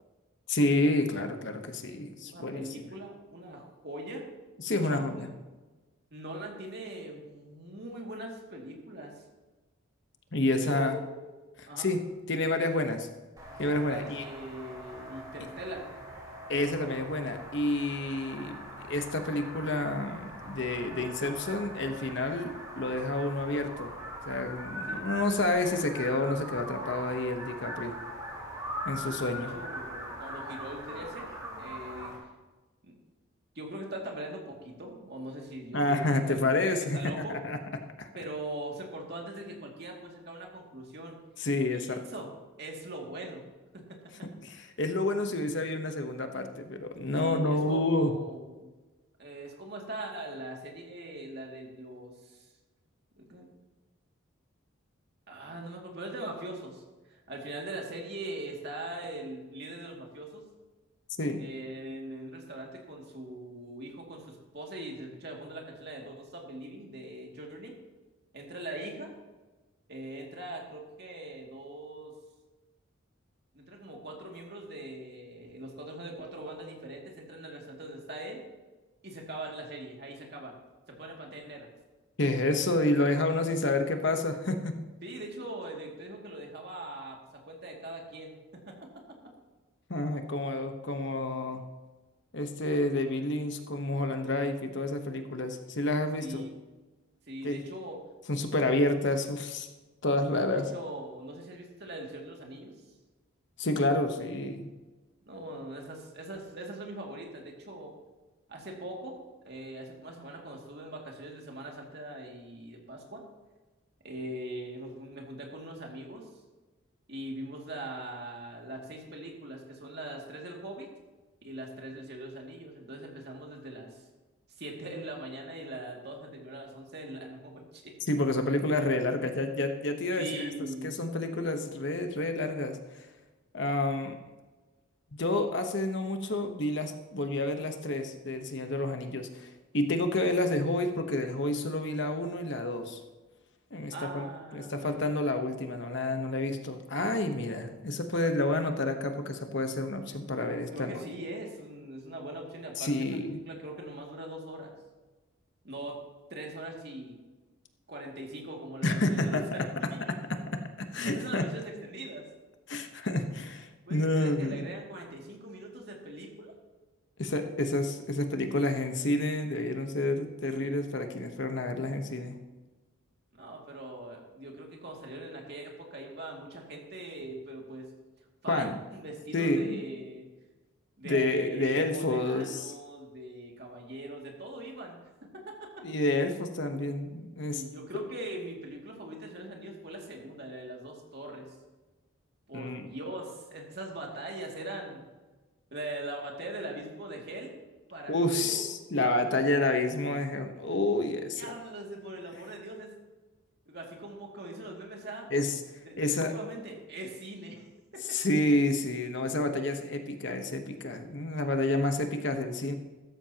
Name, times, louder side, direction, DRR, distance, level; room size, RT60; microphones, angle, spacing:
voice 1, 0.5-2.6 4.6-5.3 10.3-11.0 11.8-13.1 13.6-14.2 16.5-18.6 18.9-23.9 24.2-27.9 28.9-29.5 35.7-37.6 38.0-38.1 41.4-41.9 44.2-48.1 61.2-61.4 82.2-84.8 89.9-91.6 92.3-96.4 97.4-97.6 98.3-99.7 100.0-100.7 103.6-104.7 128.0-130.3 130.8-132.8 133.5-134.2 135.1-143.0 143.7-144.2 144.5-151.0 152.8-153.4 158.8-159.6 160.1-161.5 162.7-164.7 167.2-172.3 178.5-178.8 179.3-179.8 181.0-182.7 185.8-187.6 187.9-188.0 192.5-192.9 198.1-201.5 205.3-205.6 206.0-206.3 208.1-212.7, left 2 dB, 55° left, 6 dB, 1.1 m, -29 dB
voice 2, 2.0-4.3 4.7-5.1 6.1-9.2 10.6-11.0 11.7-11.9 13.8-15.9 24.9-25.1 29.5-31.3 31.6-32.1 32.8-33.0 33.6-37.4 38.1-41.1 41.7-43.5 43.7-44.0 47.1-48.7 49.2-52.4 53.2-53.5 55.3-60.4 61.4-67.8 68.3-69.1 69.9-72.1 73.5-78.4 79.0-80.6 80.9-81.7 85.0-89.2 96.2-96.5 97.3-98.0 100.5-102.8 105.3-107.9 108.5-109.2 109.4-113.3 114.0-116.3 117.1-120.9 121.4-124.0 124.6-127.9 130.2-131.0 143.9-144.9 150.7-154.7 155.6-156.0 156.3-157.2 157.9-160.0 161.0-162.3 163.9-166.5 173.4-177.9 178.4-180.3 181.0-185.5 187.5-191.5 192.5-195.0 195.7-197.6 197.9-198.6 201.4-202.9 203.7-205.3 205.8-207.7 207.9-208.2, right 1 dB, 50° right, 0 dB, 2.4 m, -41 dB
sound 1, 13.4-32.2, equal, 15° right, 3.1 m, -41 dB
15.5 x 13.5 x 2.9 m, 1.2 s
head